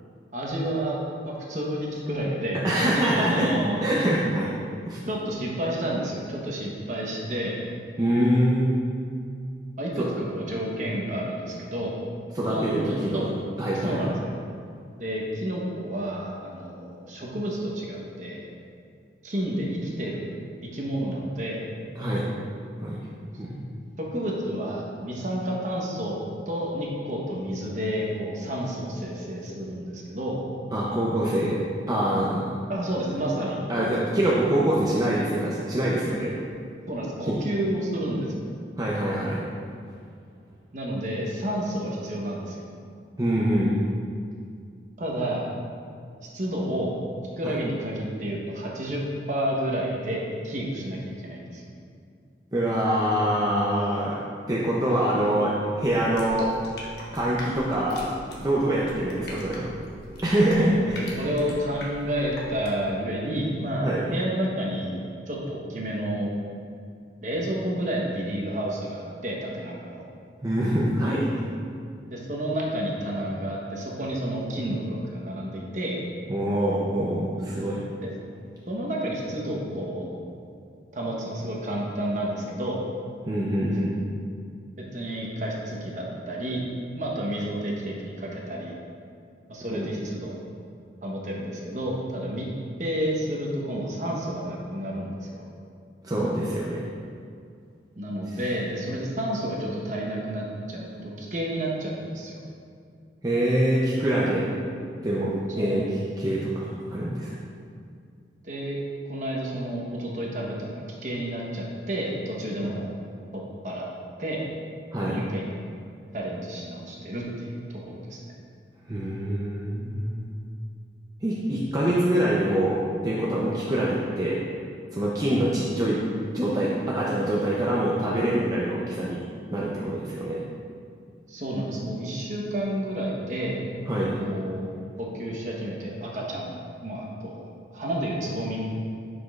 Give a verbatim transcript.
味は、ま、普通に作られて、あの、ちょっと失敗したんですよ。ちょっと失敗して、うーん。ま、いくつかこう条件があるんですけど、育てる時の、はいはいはい。そうなんですよ。で、キノコは、あの、植物と違って、菌で生きてる生き物なので、はい。はい。うん。植物は二酸化炭素と日光と水でこう酸素を生成するんですけど、あ、光合成。ああ、そうです、まさに。あ、あ、じゃあ、キノコ光合成しないですよねしないですよね。そうなんです。呼き吸をするんですよね。はいはいはい。なので、酸素が必要なんですよ。うんうん。ただ、湿度をキクラゲはい。に限って言うとはちじゅっパーセントぐらいでキープしなきゃいけないんですよ。うわー。ってことは、あの、部屋の換気とか、どうどうやってるんですか、それは。それを考えた上に、まあ、はい。部屋の中にちょっと大きめの冷蔵庫ぐらいのビニールハウスがあって、縦長の。うん、はい。で、その中に棚があって、そこにその金のブロックが並んでいて、おー、おー、すごい。で、その中に湿度をこう保つのすごい簡単なんですけど、うん、うん、うん。別に加湿器だったり、まあ、あとは水を定期的にかけたり、まあ、それで湿度を保てるんですけど、ただ密閉すると今度酸素がなくなるんですよ。そうですよね。なので、それで酸素がちょっと足りなくなっちゃうと危険になっちゃうんですよ。へえ、キクラゲ。でも、免疫そう。系とかあるんですね。で、この間その一昨日食べたのが危険になっちゃって、途中でもう取っ払って、はい。もう一回チャレンジし直してるっていうところですね。うーん。い、いっかげつぐらいでもう、っていうことはもうキクラゲって、その菌のちっちゃい状態、赤ちゃんの状態からもう食べれるぐらいの大きさになるってことですよね。そうなんです。もういっしゅうかんぐらいで、はい。こう、呼吸し始めて赤ちゃん、まあ、こう、花でいうつぼみ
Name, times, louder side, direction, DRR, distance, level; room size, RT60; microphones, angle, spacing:
voice 1, 0.3-1.0 1.2-3.8 5.1-7.6 9.8-12.0 12.5-13.3 13.8-14.3 15.0-18.5 19.2-20.4 20.7-21.7 24.1-30.4 32.7-33.9 36.9-38.4 40.7-42.7 45.0-45.5 46.3-46.9 47.4-51.6 60.6-60.8 61.2-65.0 65.3-66.3 67.2-70.1 72.1-76.0 78.0-78.1 78.7-80.2 80.9-82.8 84.9-86.6 86.9-88.7 89.5-90.4 91.0-92.5 92.8-95.4 98.0-102.4 105.5-105.8 108.4-108.8 109.1-112.9 113.3-113.9 114.2-114.4 115.0-115.5 116.1-118.3 131.3-133.6 134.2-138.6, right 1 dB, 45° right, -3 dB, 1.0 m, -30 dB
voice 2, 2.6-3.5 3.8-4.5 4.8-5.0 8.0-9.2 10.0-10.1 12.3-13.3 13.6-14.0 22.0-22.3 22.8-23.1 23.4-23.6 30.7-32.6 33.7-36.3 37.3-37.4 38.8-39.4 43.2-43.8 47.4-47.5 52.5-54.2 54.5-56.5 57.1-58.0 58.4-59.7 60.2-61.2 63.8-64.1 70.4-71.3 76.3-77.8 83.3-83.9 89.6-89.9 96.0-96.8 103.2-104.5 105.0-105.8 106.2-107.3 114.9-115.2 118.9-120.4 121.2-124.4 124.9-126.0 126.3-129.2 129.5-130.4 133.9-134.2, right 1 dB, 20° right, -6 dB, 0.6 m, -25 dB
sound 1, 55.7-62.9, equal, 70° left, 1.2 m, -42 dB
9.6 x 5.1 x 2.4 m, 2.3 s
head